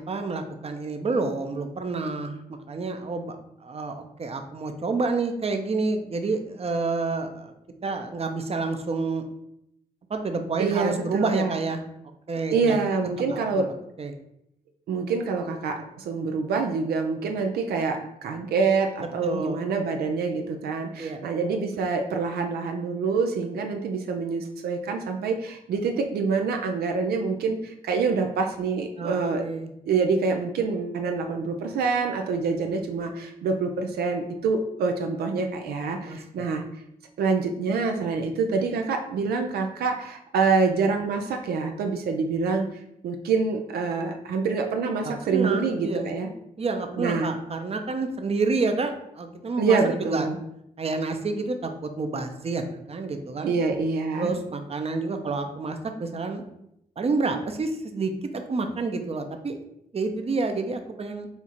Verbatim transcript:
apa, melakukan ini, belum belum pernah. Makanya, oh ba eee, oke aku mau coba nih kayak gini. Jadi, eee, kita nggak bisa langsung, apa, to the point Iya, harus berubah ya, betul. Kak, ya? Oke, Iya, jadi tetap mungkin kalau aku oke. mungkin kalau Kakak langsung berubah juga mungkin nanti kayak kaget atau Betul. gimana badannya gitu kan. Iya. Nah, jadi bisa perlahan-lahan dulu sehingga nanti bisa menyesuaikan sampai di titik di mana anggarannya mungkin kayaknya udah pas nih, eee, Oke. jadi kayak mungkin makanan delapan puluh persen atau jajannya cuma dua puluh persen itu, eee, contohnya, Kak, ya. Oh, siap. Nah, selanjutnya selain itu tadi Kakak bilang Kakak, eee, jarang masak ya atau bisa dibilang mungkin, eee, hampir nggak pernah Nggak masak, sering pernah, beli iya. gitu, Kak, ya. Iya, nggak pernah, Kak, Nah karena kan sendiri ya, Kak, eee, kita mau Iya, masak juga betul. kayak nasi gitu takut mubazir kan, gitu kan. Iya iya. Terus makanan juga kalau aku masak misalkan paling berapa sih, sedikit aku makan gitu loh. Tapi ya itu dia, jadi aku pengen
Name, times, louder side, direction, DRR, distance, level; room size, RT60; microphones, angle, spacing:
voice 1, 0.0-2.4 2.7-7.5 7.8-9.2 10.1-11.8 12.3-12.8 13.2-13.6 14.0-14.1 19.2-19.7 21.0-21.2 29.0-29.7 36.0-36.5 45.0-46.1 46.6-50.3 50.8-53.5 54.2-56.4 57.0-59.6 59.9-61.3, right 3 dB, 40° right, 6 dB, 0.6 m, -29 dB
voice 2, 10.6-11.6 12.5-13.7 14.9-29.4 29.9-36.6 37.2-46.3 47.0-47.3 49.6-50.4 53.4-54.3, right 4 dB, 90° right, 3 dB, 0.4 m, -26 dB
4.4 x 2.4 x 4.2 m, 0.78 s
cardioid pair, 60°, 16 cm